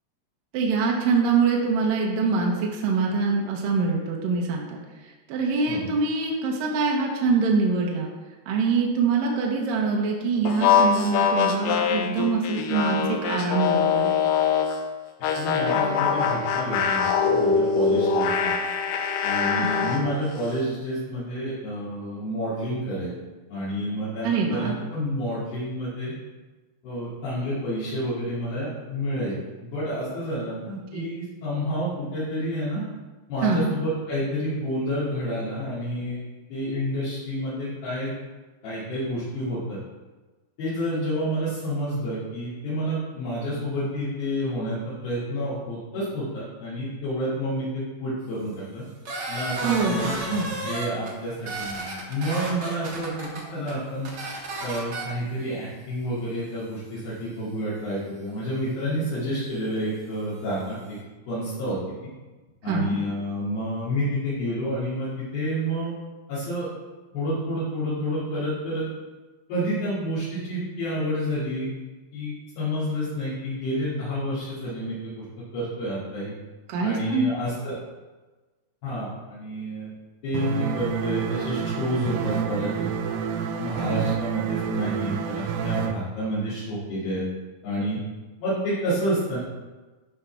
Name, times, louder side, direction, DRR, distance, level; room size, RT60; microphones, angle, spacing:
voice 1, 0.5-4.7 5.0-8.1 8.5-14.1 19.6-19.9 24.2-24.7 30.9-31.0 33.4-33.7 49.6-50.5 62.7-63.0 76.7-77.3 83.8-84.1, right 4 dB, 70° right, -1 dB, 2.3 m, -24 dB
sound 1, 10.5-14.8 15.2-20.1, left 6 dB, 85° left, 2.7 m, -23 dB
voice 2, 15.4-18.5 19.2-23.1 23.5-26.1 26.8-29.3 29.6-32.8 33.3-36.2 36.5-38.1 38.6-39.8 40.6-48.8 49.3-54.1 54.6-60.8 61.3-61.8 62.6-65.9 66.3-66.7 67.1-68.8 69.5-71.7 72.1-75.2 75.5-76.3 76.8-77.7 78.8-79.9 80.2-82.7 83.6-87.3 87.6-88.0 88.4-89.4, equal, 65° left, -12 dB, 4.1 m, -29 dB
sound 2, 49.0-51.1 51.4-53.4 53.7-53.8 54.0-55.0, right 2 dB, 50° right, 1.7 m, -32 dB
sound 3, 80.3-85.9, right 6 dB, 90° right, 1.9 m, -29 dB
12.0 x 5.6 x 3.4 m, 1.3 s
omnidirectional pair, 4.7 m